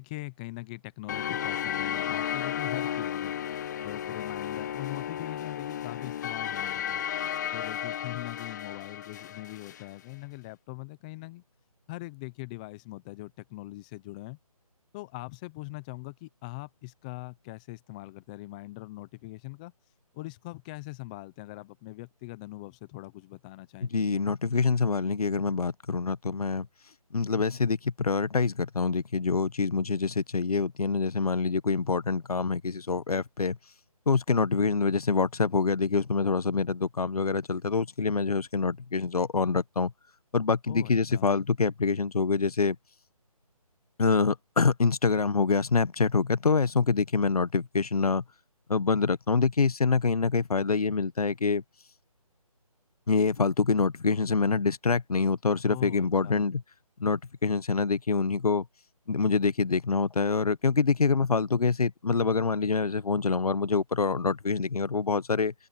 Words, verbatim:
देखिए, कहीं न कहीं टेक्नोलॉजी का समय है। आजकल देखिए हर चीज़ में एक रिमाइंडर और नोटिफ़िकेशन देखिए काफ़ी इस्तेमाल होने लगे हैं। तो देखिए कहीं न कहीं मोबाइल के में भी होता है, कहीं न कहीं लैपटॉप में होता है, कहीं न कहीं हर एक देखिए डिवाइस में होता है जो टेक्नोलॉजी से जुड़ा है। तो आपसे पूछना चाहूँगा कि आप इसका कैसे इस्तेमाल करते हैं रिमाइंडर और नोटिफ़िकेशन का? और इसको आप कैसे सँभालते हैं? अगर आप अपने व्यक्तिगत अनुभव से थोड़ा कुछ बताना चाहें? जी, नोटिफ़िकेशन सँभालने की अगर मैं बात करूँ ना, तो मैं मतलब ऐसे देखिए प्रायोरिटाइज़ करता हूँ। देखिए जो चीज़ मुझे जैसे चाहिए होती है ना, जैसे मान लीजिए कोई इम्पोर्टेंट काम है किसी सॉ ऐप पे, तो उसके नोटिफ़िकेशन वजह से व्हाट्सएप हो गया, देखिए उसमें मैं थोड़ा-सा मेरा दो काम वगैरह चलता है, तो उसके लिए मैं जो है उसके नोटिफ़िकेशंस ऑ ऑन रखता हूँ। और बाकी ओह! देखिए जैसे अच्छा। फालतू के एप्लीकेशंस हो गए, जैसे अ, इंस्टाग्राम हो गया, स्नैपचैट हो गया, तो ऐसों के देखिए मैं नोटिफ़िकेशन ना अ, बंद रखता हूँ। देखिए इससे ना कहीं न कहीं फ़ायदा ये मिलता है कि ये फालतू के नोटिफ़िकेशन से मैं ना डिस्ट्रैक्ट नहीं होता, और सिर्फ़ एक ओह! अच्छा। इम्पोर्टेंट नोटिफ़िकेशंस है ना, देखिए उन्हीं को मुझे देखिए देखना होता है। और क्योंकि देखिए अगर मैं फालतू के ऐसे मतलब अगर मान लीजिए मैं वैसे फ़ोन चलाऊँगा और मुझे ऊपर और नोटिफ़िकेशन दिखेंगे और वो बहुत सारे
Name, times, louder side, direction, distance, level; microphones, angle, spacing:
voice 1, 0.0-3.3 3.8-7.0 7.5-11.4 11.9-14.4 14.9-19.7 20.1-23.9 40.7-41.3 55.7-56.5, left 21 dB, 10° left, 0.8 m, -42 dB
sound 1, 1.1-9.9, left 10 dB, 30° left, 1.6 m, -33 dB
voice 2, 23.9-26.7 27.1-33.6 34.1-39.9 40.3-42.8 44.0-48.2 48.7-51.6 53.1-56.6 57.0-58.6 59.1-65.5, left 4 dB, 75° left, 1.2 m, -26 dB
figure-of-eight pair, 160°, 19 cm